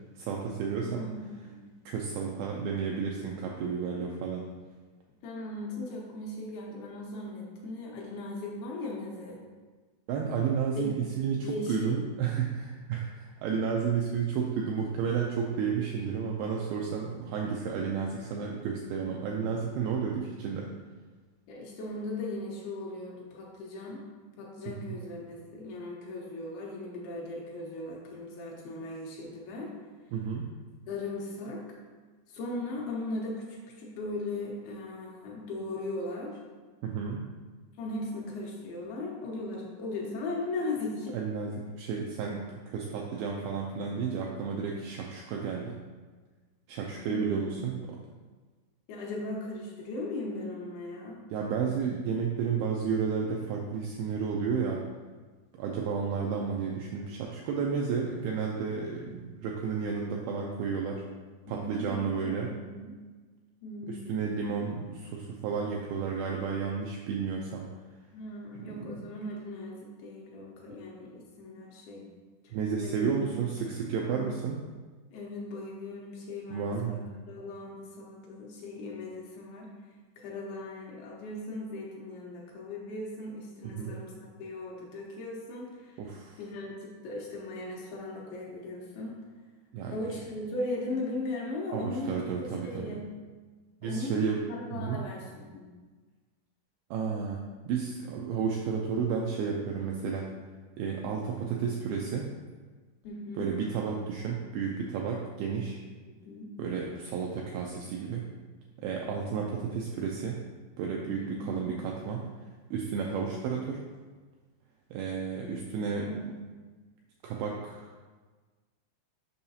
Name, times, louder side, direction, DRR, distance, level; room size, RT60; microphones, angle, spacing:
voice 1, 0.2-1.1 1.9-4.5 10.1-20.7 24.7-25.0 30.1-30.5 36.8-37.2 41.1-45.7 46.7-48.0 51.3-54.8 55.6-61.0 61.5-62.5 63.9-67.7 68.7-69.1 72.5-74.6 76.5-77.1 83.6-83.9 86.0-86.4 89.7-90.0 91.7-93.0 93.8-94.4 94.7-95.0 96.9-97.4 97.7-100.3 100.8-102.3 103.4-105.8 106.6-108.3 108.8-110.4 110.8-112.3 112.7-113.9 114.9-116.4 117.2-117.8, right 6 dB, 85° right, 0 dB, 2.2 m, -32 dB
voice 2, 0.8-1.6 5.2-9.4 10.8-10.9 11.4-12.0 21.5-24.0 24.4-29.7 30.9-31.6 32.3-33.4 33.8-36.4 37.8-41.2 47.1-47.5 48.9-51.2 61.5-63.0 63.6-64.2 68.1-72.1 72.4-74.3 75.1-77.0 77.3-79.7 80.2-86.0 86.4-89.2 89.9-93.1 93.8-94.2 94.5-95.7 103.0-103.5 106.1-106.5 111.1-111.7 115.9-116.2, left 2 dB, 75° left, -2 dB, 2.6 m, -38 dB
7.0 x 5.6 x 2.7 m, 1.4 s
omnidirectional pair, 4.8 m